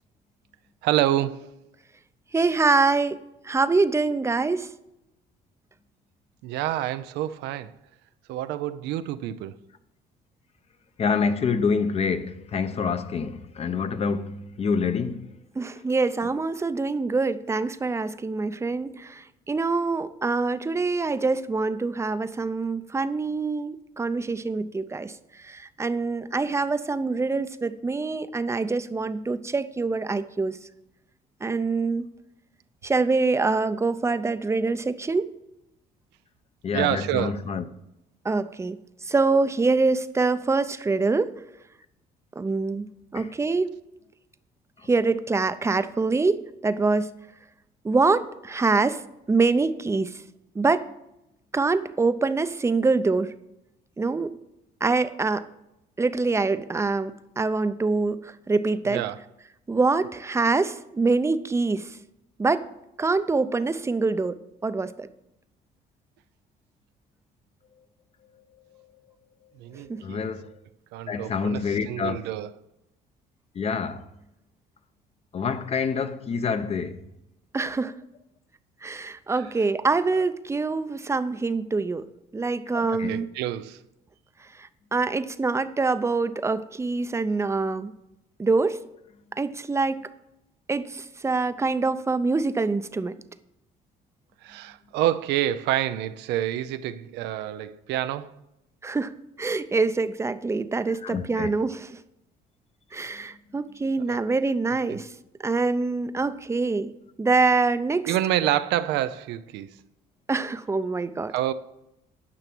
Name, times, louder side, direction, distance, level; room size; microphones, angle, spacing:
voice 1, 0.8-1.5 6.4-7.7 8.3-9.5 36.7-37.4 58.9-59.2 69.6-70.3 70.9-72.5 79.3-79.4 82.9-83.8 94.4-98.3 104.1-104.2 108.1-109.7 111.3-111.5, right 13 dB, 90° right, 0.6 m, -27 dB
voice 2, 2.3-3.2 3.4-4.7 15.6-25.1 25.4-30.6 31.4-32.1 32.8-35.3 38.2-38.8 39.1-41.3 42.4-43.8 44.9-47.1 47.8-49.0 49.3-50.2 50.5-50.9 51.5-53.3 54.0-54.3 54.8-55.4 56.0-59.0 59.7-61.9 62.4-62.6 63.0-64.4 64.6-65.1 69.9-70.0 77.5-77.9 78.8-82.1 82.3-83.3 84.6-87.9 88.4-88.8 89.4-90.0 90.7-93.2 98.8-102.0 102.9-105.1 105.4-106.9 107.2-108.1 110.3-111.3, right 3 dB, 15° right, 0.6 m, -25 dB
voice 3, 11.0-15.3 36.6-37.6 43.1-43.3 70.0-70.5 71.1-72.2 73.6-74.0 75.3-77.0 82.7-83.2 101.0-101.5, left 5 dB, 40° left, 0.7 m, -27 dB
9.9 x 6.0 x 6.0 m
cardioid pair, 110°, 17 cm